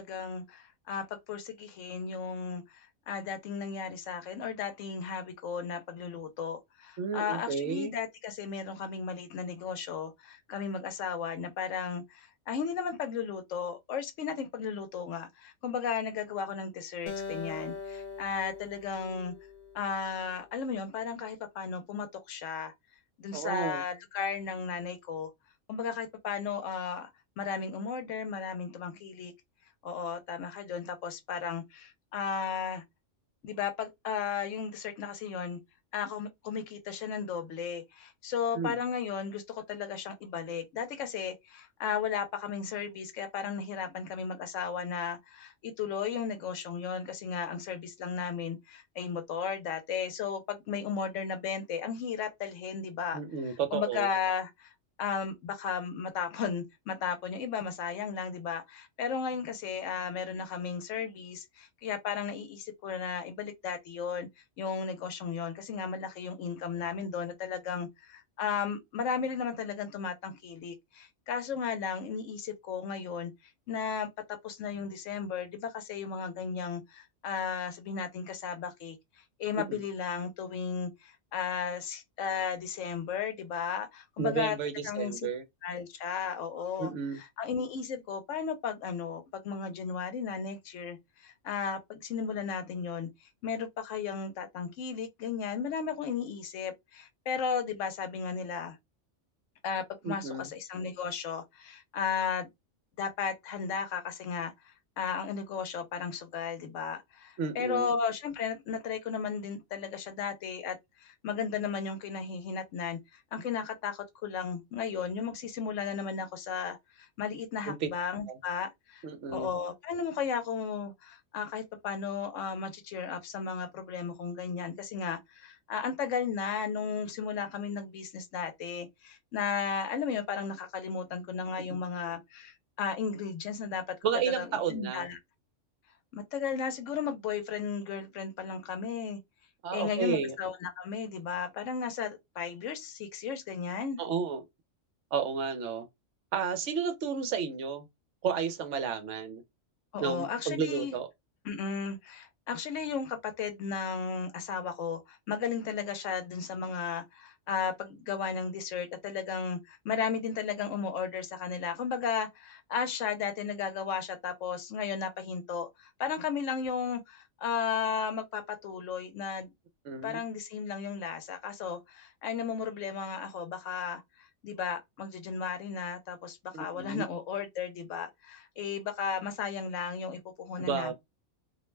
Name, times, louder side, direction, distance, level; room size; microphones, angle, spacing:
voice 1, 0.0-19.3 19.7-22.7 23.2-25.3 25.7-27.1 27.4-29.3 29.8-32.8 33.4-35.6 35.9-53.2 53.7-54.7 55.0-64.3 64.6-73.3 73.7-79.0 79.4-84.6 84.8-85.2 85.6-93.1 93.4-98.8 99.6-102.5 103.0-119.0 119.3-134.0 134.3-135.2 136.1-139.2 139.7-144.0 149.9-151.0 151.4-169.5 170.0-180.9, left 6 dB, 75° left, 1.0 m, -35 dB
voice 2, 7.0-7.9 23.3-23.8 38.5-38.8 53.1-54.1 79.7-79.8 84.2-85.4 86.8-87.2 100.0-100.5 107.4-107.9 117.7-117.9 118.3-118.4 119.0-119.5 131.6-131.8 134.0-135.1 139.6-140.3 144.0-144.4 145.1-145.9 146.3-147.9 148.2-149.4 150.0-151.1 169.8-170.2 176.5-177.0 180.6-180.9, right 6 dB, 75° right, 1.0 m, -32 dB
Acoustic guitar, 17.1-20.4, left 5 dB, 50° left, 0.5 m, -42 dB
2.6 x 2.1 x 3.1 m
omnidirectional pair, 1.3 m